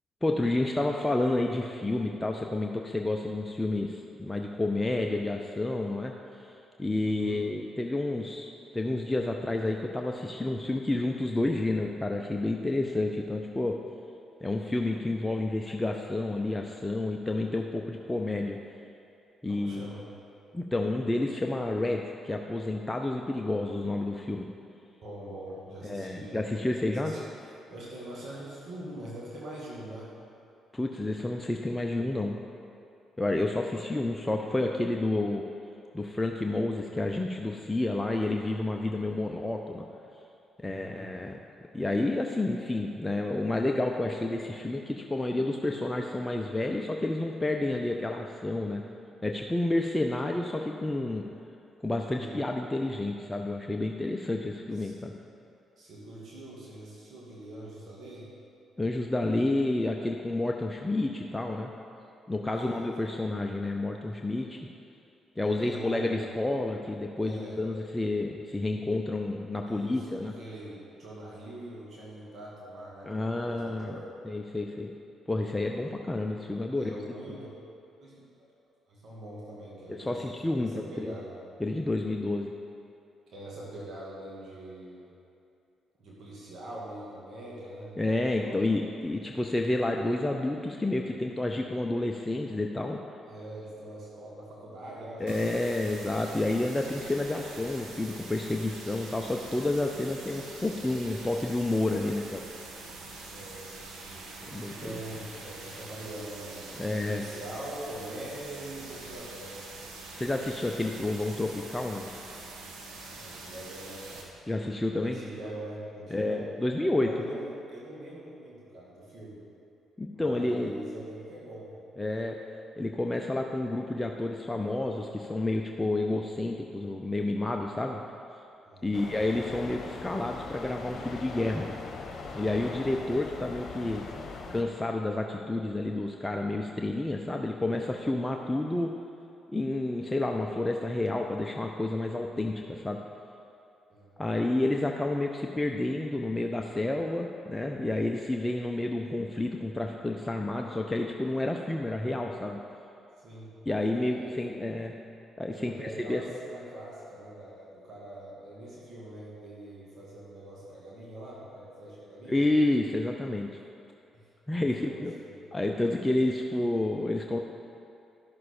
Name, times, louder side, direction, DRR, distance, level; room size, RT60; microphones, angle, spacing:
voice 1, 0.2-6.1 6.4-6.5 6.8-13.8 14.4-18.6 19.4-19.9 20.5-24.5 25.9-27.1 30.7-32.3 33.2-35.4 35.9-39.9 40.6-41.4 41.7-48.8 49.2-51.2 51.8-55.1 58.8-61.7 62.3-64.6 65.4-70.3 73.0-73.9 74.2-74.9 75.3-76.9 80.0-80.7 81.0-81.1 81.6-82.5 88.0-93.0 95.2-102.4 104.5-104.7 106.8-107.2 110.1-112.1 114.5-115.2 116.1-117.1 120.0-120.8 122.0-122.4 122.8-128.0 128.8-131.7 132.3-134.0 134.5-138.9 139.5-143.0 144.2-152.6 153.7-154.9 155.4-156.2 162.3-163.6 164.5-165.1 165.5-167.4, left 2 dB, 15° left, 2 dB, 0.7 m, -30 dB
voice 2, 7.0-7.4 19.5-20.0 25.0-26.5 26.9-30.1 40.6-41.1 52.1-52.4 54.7-54.9 55.8-58.3 62.5-62.9 65.4-66.4 67.2-67.6 69.7-74.1 75.9-76.1 76.7-77.5 78.0-78.2 78.9-81.4 83.3-85.1 86.0-87.9 88.4-88.6 93.2-95.3 103.2-109.8 113.2-114.3 115.0-116.5 117.0-119.5 120.1-121.9 128.6-129.0 143.9-144.1 153.2-153.5 154.0-154.5 155.5-162.4 164.1-165.6, right 1 dB, 60° right, -5 dB, 2.1 m, -43 dB
Normalized Netbook Silence, 95.3-114.2, right 3 dB, 80° right, 1.4 m, -44 dB
sound 1, 128.9-134.6, left 4 dB, 55° left, 1.2 m, -41 dB
12.5 x 6.5 x 4.3 m, 2.6 s
hypercardioid pair, 50°, 0 cm